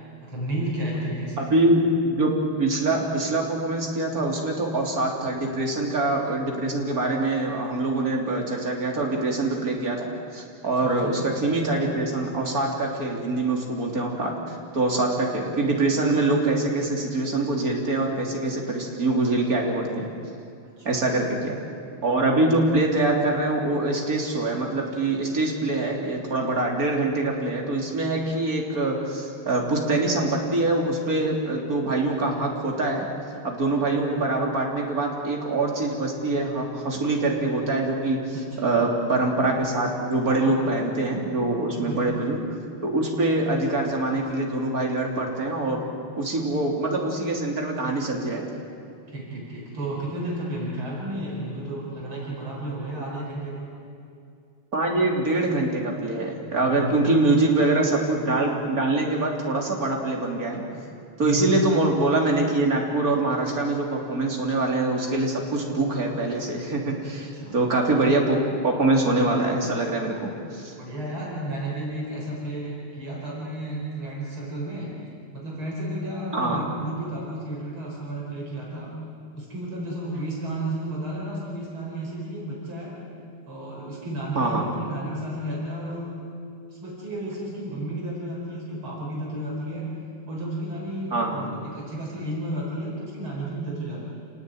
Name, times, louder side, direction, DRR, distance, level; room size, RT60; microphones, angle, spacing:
voice 1, 0.2-1.5 10.8-11.2 20.8-21.1 38.3-38.7 40.2-40.5 41.7-42.1 49.1-53.7 56.6-57.4 61.2-61.6 67.2-67.6 70.7-74.9 75.3-78.9 79.3-83.0 83.5-86.2 86.7-89.9 90.3-94.1, right 1 dB, 70° right, -4 dB, 5.8 m, -32 dB
voice 2, 1.4-2.3 2.6-20.1 20.9-21.6 22.0-33.1 33.4-42.4 42.8-45.8 46.2-48.4 54.7-60.6 61.2-70.7 76.3-76.6 84.4-84.6 91.1-91.4, right 2 dB, 40° right, 0 dB, 3.8 m, -24 dB
28.0 x 18.0 x 9.4 m, 2.4 s
omnidirectional pair, 2.4 m